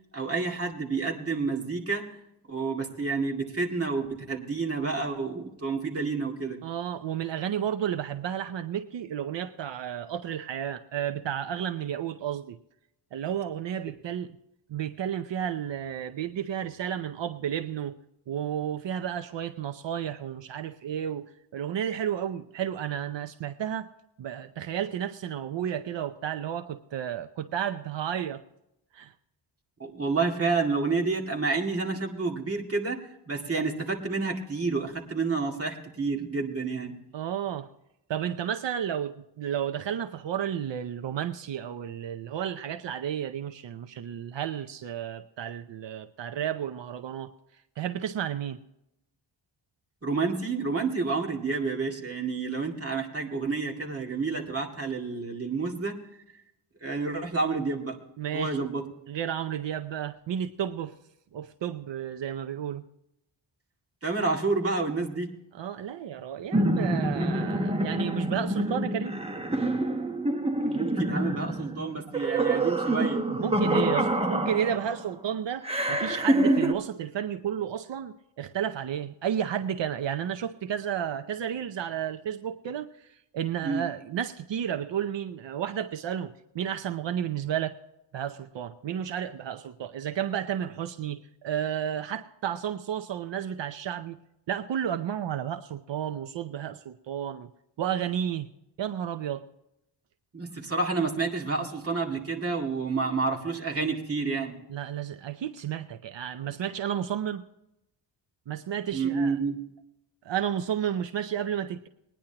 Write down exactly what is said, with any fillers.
او اي حد بيقدم مزيكا وبس، يعني بتفيدنا وبتهدينا بقى وتبقى مفيدة لينا وكده. اه، ومن الاغاني برضو اللي بحبها لاحمد مكي الاغنيه بتاع آه، قطر الحياه، آه، بتاع اغلى من الياقوت قصدي. اللي هو اغنيه بيتكلم بيتكلم فيها ال... بيدي فيها رساله من اب لابنه، وفيها بقى شويه نصايح ومش عارف ايه و... الاغنيه دي حلوه قوي، حلو. انا انا سمعتها ب... تخيلت نفسي انا وابويا كده وبتاع، اللي هو كنت كنت قاعد هعيط. والله فعلا الاغنيه ديت، مع اني انا شاب وكبير كده، بس يعني استفدت منها كتير واخدت منها نصايح كتير جدا يعني. اه. طب انت مثلا لو لو دخلنا في حوار ال- الرومانسي او ال- اللي هو الحاجات العاديه دي، مش مش الهلس آه، بتاع ال- بتاع الراب والمهرجانات، تحب تسمع لمين؟ رومانسي رومانسي يبقى عمرو دياب يا باشا. يعني لو انت محتاج اغنيه كده جميله تبعتها لل- للموز ده، يعني روح لعمرو دياب بقى هو ماشي. يظبطها. غير عمرو دياب بقى مين التوب اوف اوف توب زي ما بيقولوا؟ تامر عاشور بقى والناس دي. اه لا يا را يا عم، آه، يعني مش بهاء سلطان يا كريم؟ ممكن عامل بهاء سلطان بس يعني قديم شويه. ممكن ايه يا اسطى؟ ممكن ايه ده؟ بهاء سلطان ده مفيش حد في الوسط الفني كله اصلا اختلف عليه. اي حد كان، يعني انا شفت كذا كذا ريلز على الفيسبوك كده، ان آه، مم. ناس كتيره بتقول مين، آه، واحده بتسالهم مين احسن مغني بالنسبه لك؟ بهاء سلطان. مين مش عارف بهاء سلطان؟ اذا كان بقى تامر حسني، آه، حتى عصام صوصه والناس بتاع الشعبي، لا كله اجمعوا على بهاء سلطان وصوت بهاء سلطان واغانيه. يا نهار ابيض. بس بصراحه انا ما سمعتش بهاء سلطان قبل كده وما ما اعرفلوش اغاني كتير يعني. لا لازم اكيد سمعتك، آه، ما سمعتش انا مصمم؟ ما سمعتش؟ مم. انا مصمم مش ماشي قبل ما تك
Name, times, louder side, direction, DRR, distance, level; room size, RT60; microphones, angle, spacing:
voice 1, 0.1-2.1 2.5-6.6 29.8-37.0 50.0-56.0 56.8-58.0 58.3-58.8 64.0-65.3 70.5-73.3 83.6-83.8 100.3-104.5 108.9-109.6, right 4 dB, 30° right, 0 dB, 2.2 m, -29 dB
voice 2, 6.6-12.6 13.1-14.3 14.7-17.9 18.3-23.9 24.2-28.4 28.9-29.1 37.1-37.7 38.1-47.3 47.8-48.6 58.2-58.6 59.1-60.9 61.3-62.8 65.5-69.2 73.4-87.8 88.1-94.2 94.5-97.5 97.8-98.5 98.8-99.5 104.7-107.4 108.5-109.4 110.2-111.9, right 9 dB, 75° right, 8 dB, 0.7 m, -32 dB
sound 1, 66.5-75.1 75.6-76.7, right 1 dB, 15° right, 0.9 m, -27 dB
21.0 x 10.0 x 2.9 m, 0.84 s
wide cardioid pair, 120°, 44 cm